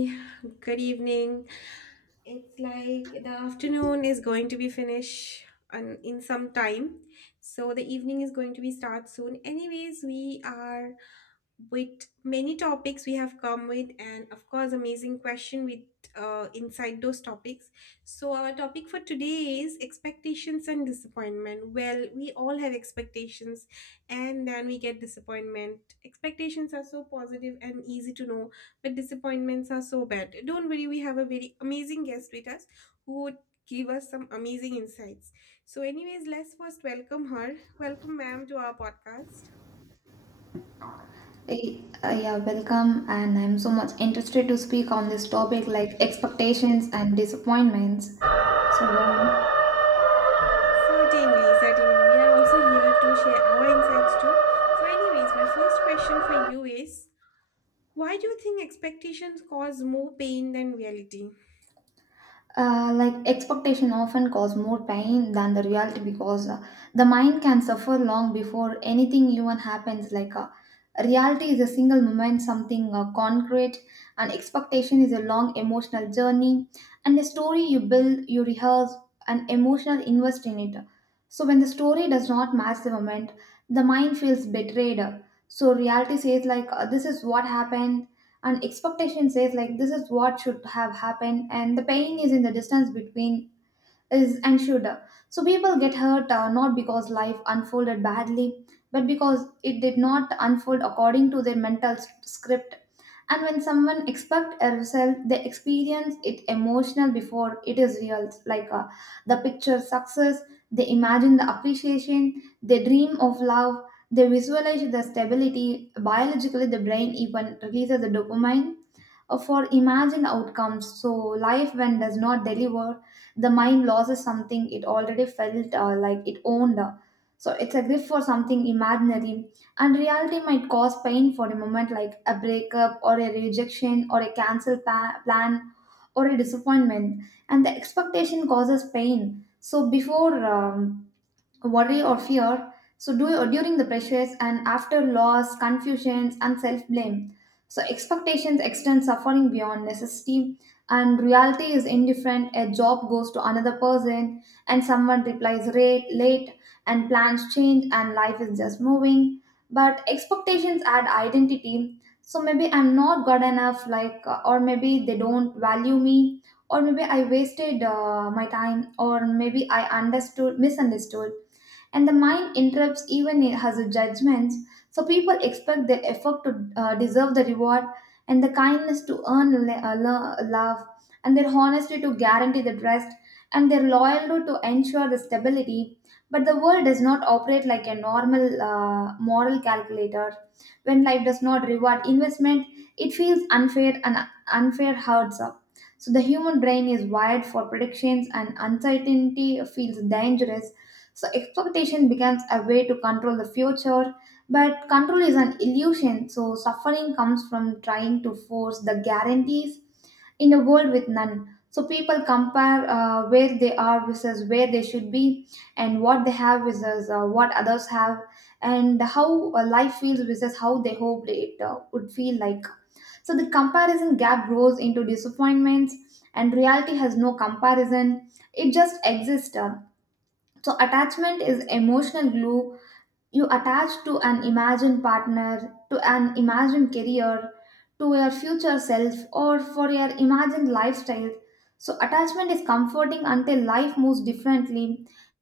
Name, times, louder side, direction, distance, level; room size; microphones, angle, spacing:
voice 1, 0.0-1.9 2.3-7.3 7.6-11.2 11.6-15.8 16.1-25.8 26.2-32.6 33.1-33.4 33.7-35.1 35.8-39.2 50.9-56.9 58.0-61.3, left 3 dB, 50° left, 0.9 m, -32 dB
voice 2, 40.5-41.0 41.5-48.2 48.7-49.4 62.6-70.5 70.9-79.0 79.3-80.9 81.3-83.3 83.7-85.2 85.5-88.0 88.4-93.4 94.1-95.0 95.3-98.6 98.9-102.1 102.4-102.7 103.3-110.4 110.7-118.7 119.3-123.0 123.4-127.0 127.4-129.5 129.8-135.7 136.2-141.1 141.6-142.7 143.0-147.3 147.7-150.5 150.9-154.4 154.7-156.5 156.9-159.4 159.7-161.9 162.3-166.4 166.7-171.4 171.7-174.6 175.0-178.0 178.3-180.9 181.2-183.2 183.5-185.9 186.3-195.5 196.0-200.7 201.2-204.2 204.5-209.7 210.4-218.3 218.6-222.7 223.0-226.0 226.3-228.3 228.5-229.8 230.6-232.8 233.3-237.6 238.0-241.5 241.8-245.0, right 1 dB, 15° right, 0.8 m, -22 dB
sound 1, 48.2-56.5, right 6 dB, 65° right, 0.7 m, -19 dB
3.6 x 2.9 x 4.4 m
head